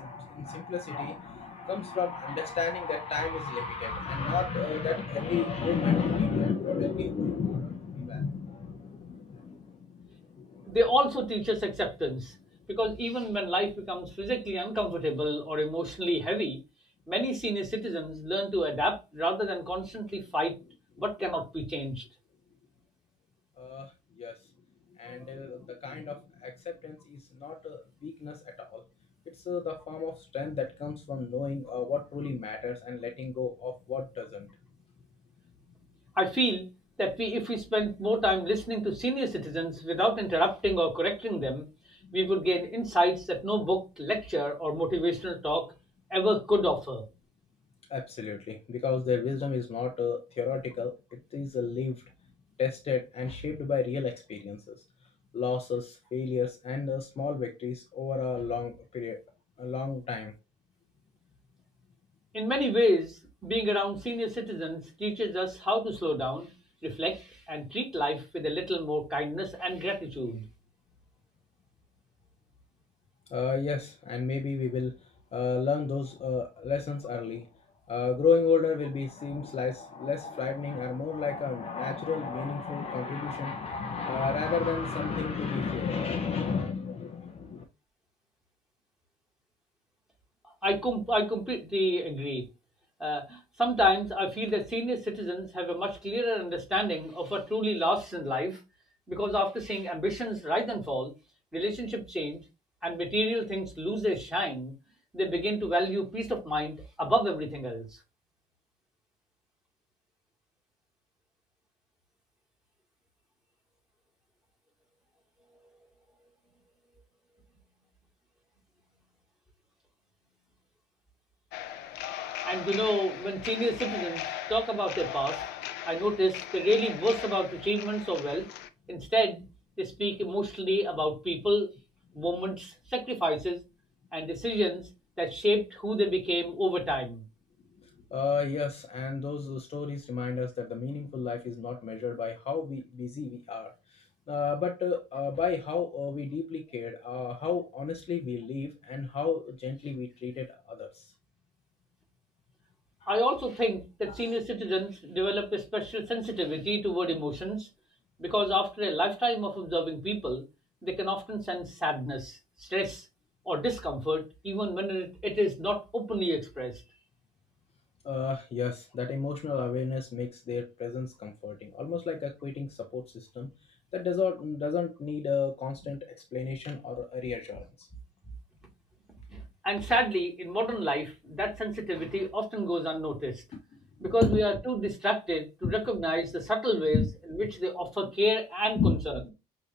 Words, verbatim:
in simplicity comes from understanding that time is limited and not uh, that every moment will be, will be valid. They also teach us acceptance because even when life becomes physically uncomfortable or emotionally heavy, many senior citizens learn to adapt rather than constantly fight what cannot be changed. Uh, yes, and uh, the kind of acceptance is not a weakness at all. It's uh, the form of strength that comes from knowing uh, what truly matters and letting go of what doesn't. I feel that we, if we spent more time listening to senior citizens without interrupting or correcting them, we would gain insights that no book, lecture, or motivational talk ever could offer. Absolutely, because their wisdom is not uh, theoretical, it is uh, lived, tested, and shaped by real experiences, losses, failures, and uh, small victories over a long period, a long time. In many ways, being around senior citizens teaches us how to slow down, reflect, and treat life with a little more kindness and gratitude. Uh, yes, and maybe we will uh, learn those uh, lessons early. Uh, growing older will be seems less less frightening and more like a natural, meaningful contribution uh, rather than something to be feared. I, com- I completely agree. Uh, Sometimes I feel that senior citizens have a much clearer understanding of what truly lasts in life because after seeing ambitions rise and fall, relationships change, and material things lose their shine, they begin to value peace of mind above everything else. And you know, when senior citizens talk about their past, I notice they really boast about achievements or wealth. Instead, they speak emotionally about people, moments, sacrifices, and decisions that shaped who they became over time. Uh, yes, and those uh, stories remind us that the meaningful life is not measured by how we busy we are, uh, but uh, uh, by how uh, we deeply cared, uh, how honestly we live, and how gently we treated others. I also think that senior citizens develop a special sensitivity toward emotions because after a lifetime of observing people, they can often sense sadness, stress, or discomfort even when it, it is not openly expressed. Uh, yes, that emotional awareness makes their presence comforting, almost like a quieting support system that does not doesn't need a constant explanation or a reassurance. And sadly, in modern life, that sensitivity often goes unnoticed because we are too distracted to recognize the subtle ways in which they offer care and concern.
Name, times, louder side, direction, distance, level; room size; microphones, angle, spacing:
voice 1, 0.0-9.9 10.2-10.8 23.6-24.3 25.0-28.8 29.3-34.5 47.9-52.0 52.6-54.8 55.3-59.2 59.6-60.3 73.3-74.9 75.3-77.5 77.9-87.6 137.8-151.1 154.0-154.3 168.0-173.5 173.9-176.1 176.3-177.9 184.2-184.4 185.6-185.7 186.9-187.1 188.8-189.0, left 5 dB, 40° left, 0.7 m, -32 dB
voice 2, 10.6-12.3 12.8-16.6 17.1-20.5 21.0-22.0 25.1-25.4 36.2-36.6 37.0-41.7 42.1-45.7 46.1-47.0 62.3-66.5 66.8-70.4 90.6-92.5 93.0-98.6 99.1-101.1 101.5-102.4 102.8-104.7 105.1-107.8 122.4-125.4 125.9-128.5 128.9-129.4 129.8-131.7 132.1-133.6 134.1-134.9 135.2-137.2 153.1-157.7 158.2-160.4 160.8-163.0 163.5-166.7 179.3-183.4 184.0-187.0 187.3-189.2, equal, 5° right, 2.1 m, -29 dB
sound 1, 121.5-128.7, left 12 dB, 85° left, 0.5 m, -38 dB
6.4 x 2.8 x 2.7 m
cardioid pair, 110°, 17 cm